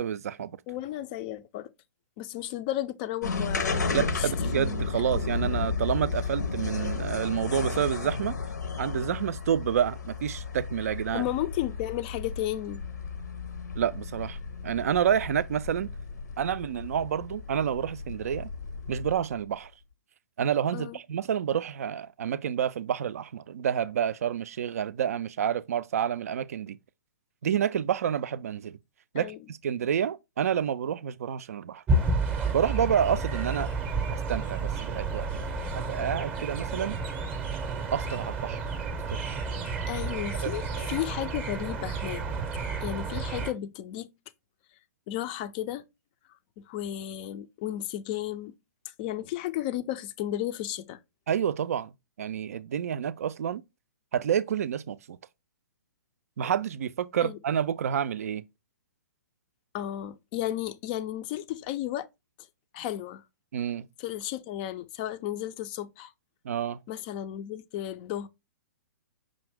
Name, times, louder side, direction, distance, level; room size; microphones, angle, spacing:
voice 1, 0.0-0.5 3.9-8.4 8.8-11.2 13.7-14.4 14.6-15.9 16.4-18.5 18.9-19.7 20.4-26.8 27.4-28.8 29.1-31.8 32.5-33.7 34.1-35.5 35.7-37.0 37.9-38.6 39.3-39.4 40.4-40.9 51.3-51.9 52.2-53.6 54.1-55.2 56.4-58.4 63.5-63.9 66.4-66.8, right 9 dB, 55° right, 0.3 m, -29 dB
voice 2, 0.7-1.7 2.2-4.3 11.1-12.8 20.7-21.0 29.2-29.4 39.9-42.2 42.8-44.1 45.1-45.9 46.7-48.5 49.0-51.0 57.2-57.4 59.7-62.1 62.7-63.2 64.0-66.1 66.9-68.3, left 13 dB, 30° left, 0.4 m, -33 dB
sound 1, 3.2-19.4, left 4 dB, 75° left, 0.7 m, -33 dB
Distant city sound at night, 31.9-43.5, right 3 dB, 15° right, 0.6 m, -31 dB
5.4 x 2.5 x 3.4 m
figure-of-eight pair, 120°, 10 cm